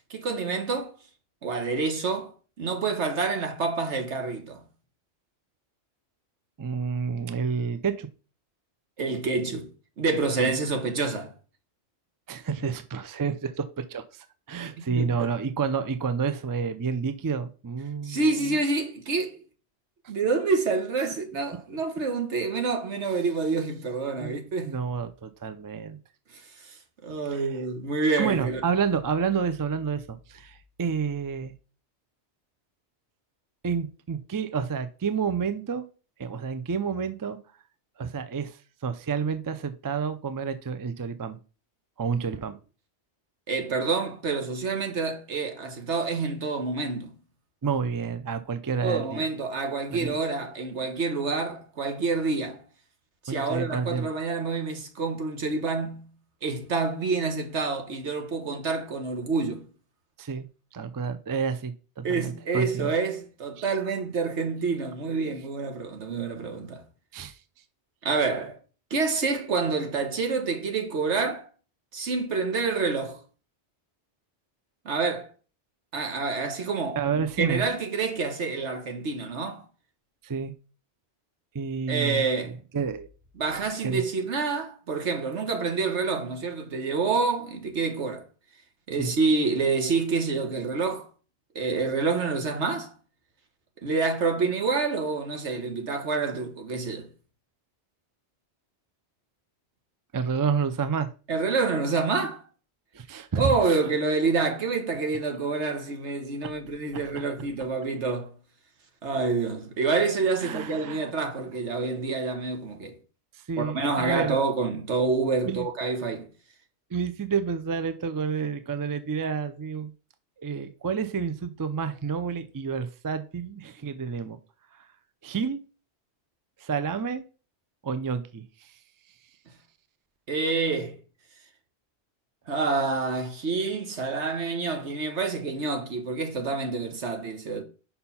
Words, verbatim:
¿Qué condimento o aderezo no puede faltar en las papas del carrito? Mm, el ketchup. El ketchup, de procedencia sospechosa. Es procedencia sospechosa. Sí, no, no. Y cuando, y cuando es eh, bien líquido. Sí, sí, mm, sí, sí. ¿Qué? ¿De dónde saldrá ese? No, no pregunté. Menos, menos averigua Dios y perdona, ¿viste? no, totalmente. Ay, muy Bueno, bien. hablando, hablando de eso, hablando de eso. eh, ¿en, en qué, o sea, qué momento, eh, o sea, en qué momento, o sea, es socialmente aceptado comer el, cho- el choripán? O un choripán. Eh, perdón, pero socialmente eh, aceptado es en todo momento. Muy bien, a cualquier hora Todo del día. momento, a cualquier Así, hora, en cualquier lugar, cualquier día. Si un ahora a las choripán, cuatro de la sí. mañana me voy y me compro un choripán, está bien aceptado y yo lo puedo contar con orgullo. Sí, tal cual, es así, Es, totalmente, eso coincido. es totalmente argentino. Muy bien, muy buena pregunta, muy buena pregunta. A ver, ¿qué haces cuando el tachero te quiere cobrar sin prender el reloj? A ver, a- a- así A como ver, en decime, general, ¿qué crees que hace el argentino, no? sí. Y Eh, que, Bajás sin que- decir nada, por ejemplo, nunca prendió el reloj, ¿no es cierto? Te llevó y te quiere cobrar. Eh, sí. si le decís, qué sé yo, que el reloj, eh, el reloj no lo usás más, le das propina igual o no sé, lo invitás a jugar al truco, qué sé yo. El reloj no lo usas más. ¿El reloj no lo usás más? Obvio que lo delirás. ¿Qué me está queriendo cobrar si, me, si no me prendiste el relojito, papito? Ay, Dios. Igual eso ya se está quedando muy atrás porque ya hoy en día ya medio como que, por lo Sí, menos acá bueno, todo con todo Uber, todo me, Cabify. me hiciste pensar esto con el- cuando le tiras así. eh, ¿cuál es el insulto más noble y versátil que tenemos? ¿Gil, salame o ñoqui? Eh, ah, Gil, salame, gnocchi. Me parece que gnocchi, porque es totalmente versátil. O sea,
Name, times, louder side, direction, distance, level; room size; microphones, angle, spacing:
voice 1, 0.1-0.9 1.4-2.3 2.6-4.6 9.0-9.7 10.0-11.3 14.9-15.1 18.0-19.4 20.1-24.8 26.3-26.8 27.0-28.6 43.5-47.1 48.8-52.6 53.2-56.1 56.4-59.7 62.0-66.8 68.0-68.6 68.9-71.5 71.9-73.2 74.8-75.3 75.9-79.6 81.9-82.5 83.4-88.2 88.9-91.1 91.5-92.9 93.8-97.1 101.3-102.4 103.4-108.3 109.0-113.0 113.6-116.3 130.3-131.0 132.5-137.6, right 4 dB, 85° right, 1.5 m, -27 dB
voice 2, 6.6-8.1 10.4-10.5 12.3-18.6 24.2-26.0 27.3-27.5 28.2-31.5 33.6-35.9 36.2-37.4 38.0-38.6 38.8-41.4 42.0-42.6 47.6-49.3 49.9-50.2 53.3-54.1 60.2-60.5 60.7-62.9 63.6-63.7 67.1-67.4 77.0-77.6 80.2-80.5 81.5-83.1 83.8-84.0 89.0-89.1 100.1-101.1 102.9-103.8 107.1-107.2 110.4-111.0 113.3-114.4 115.4-115.7 116.9-119.9 120.4-124.4 124.7-124.9 125.2-125.6 126.6-127.2 127.8-128.8, right 6 dB, 35° right, 0.3 m, -29 dB
5.5 x 4.4 x 5.5 m
omnidirectional pair, 1.2 m